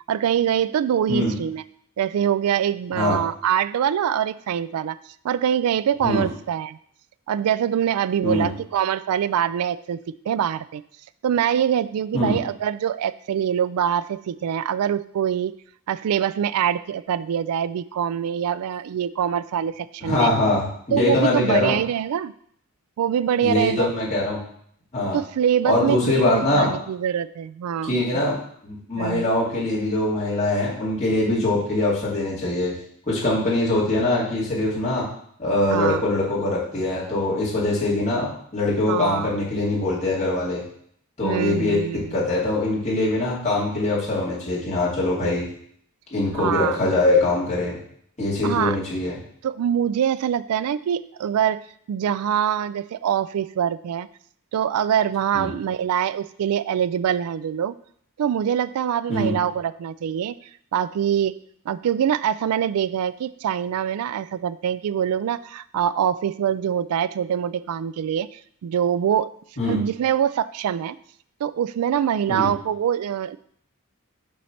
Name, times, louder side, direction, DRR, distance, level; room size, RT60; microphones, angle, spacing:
voice 1, 0.1-1.6 2.0-5.0 5.2-6.8 7.3-10.0 10.3-10.8 11.2-15.5 15.9-20.3 20.9-22.3 23.0-23.9 25.1-28.3 29.0-29.3 35.7-36.0 38.9-39.4 41.2-42.2 46.4-46.8 48.4-48.8 49.4-54.1 54.5-57.7 58.2-60.3 60.7-61.4 61.7-69.3 69.6-71.0 71.4-73.4, right 9 dB, 80° right, 17 dB, 0.3 m, -24 dB
voice 2, 20.0-21.8 23.4-24.4 24.9-25.2 25.7-26.7 27.8-28.4 28.6-32.7 33.1-35.0 35.4-40.6 41.2-41.8 42.1-45.5 46.1-47.8 48.2-49.2 55.3-55.5 59.1-59.3 69.6-69.8 72.3-72.5, left 2 dB, 30° left, -7 dB, 2.2 m, -22 dB
6.8 x 3.2 x 5.7 m, 0.64 s
head